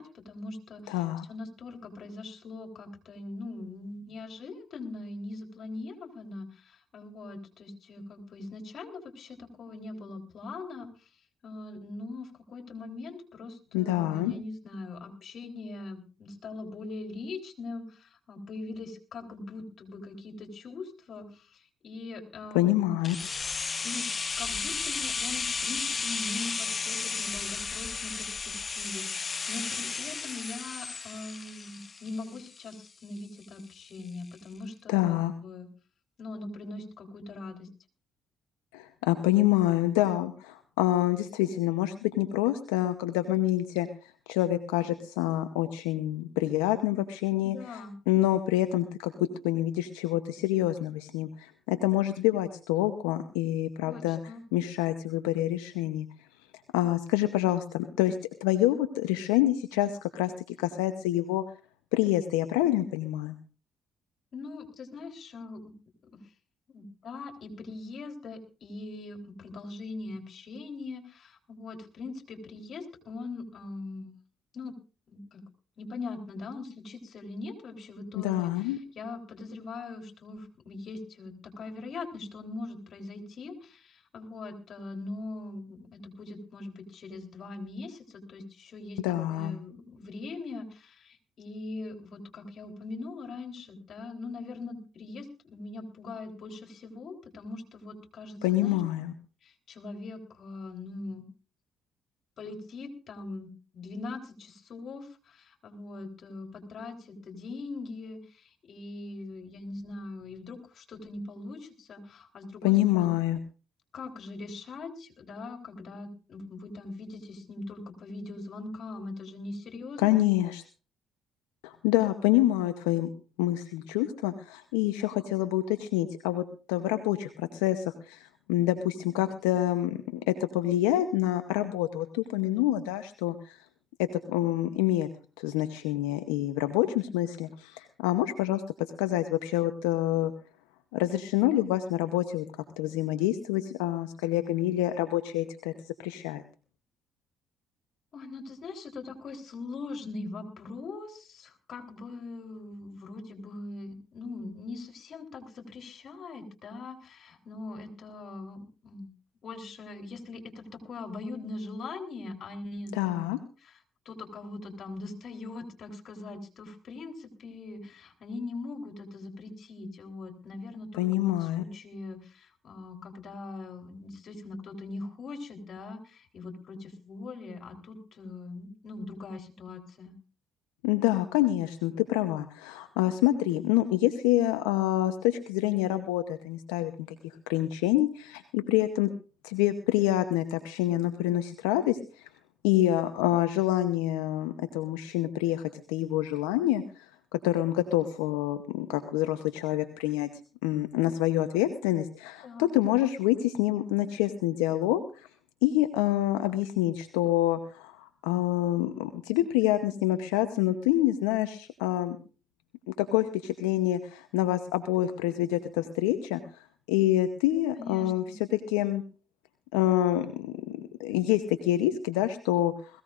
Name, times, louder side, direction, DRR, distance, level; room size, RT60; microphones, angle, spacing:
voice 1, 0.0-11.1 11.4-22.9 23.8-24.1 24.4-35.7 36.2-37.7 47.4-47.9 53.8-54.4 64.3-65.7 66.1-66.2 66.7-74.1 74.5-74.7 75.1-75.4 75.8-89.0 89.3-98.8 99.4-101.2 102.4-113.1 113.9-120.3 148.1-159.1 159.4-163.2 163.6-163.8 164.1-180.1 202.4-202.7 217.8-218.4, left 3 dB, 60° left, 4 dB, 3.6 m, -41 dB
voice 2, 0.9-1.2 13.7-14.3 22.5-23.2 34.9-35.3 38.7-56.1 56.7-58.2 58.4-61.4 61.9-63.3 78.2-78.8 89.0-89.6 98.4-99.1 112.6-113.4 120.0-120.6 121.6-123.1 123.4-133.6 134.0-135.1 135.4-138.6 139.0-140.3 140.9-142.5 142.8-145.7 146.0-146.4 162.9-163.4 171.0-171.6 180.8-189.1 189.4-192.3 192.6-200.3 200.6-205.3 205.6-212.2 212.9-219.0 219.7-223.0, left 14 dB, 85° left, 9 dB, 0.8 m, -27 dB
sound 1, 23.0-32.9 33.2-33.3, left 5 dB, 40° left, 0.8 m, -33 dB
21.0 x 16.0 x 2.5 m, 0.38 s
hypercardioid pair, 60°, 0 cm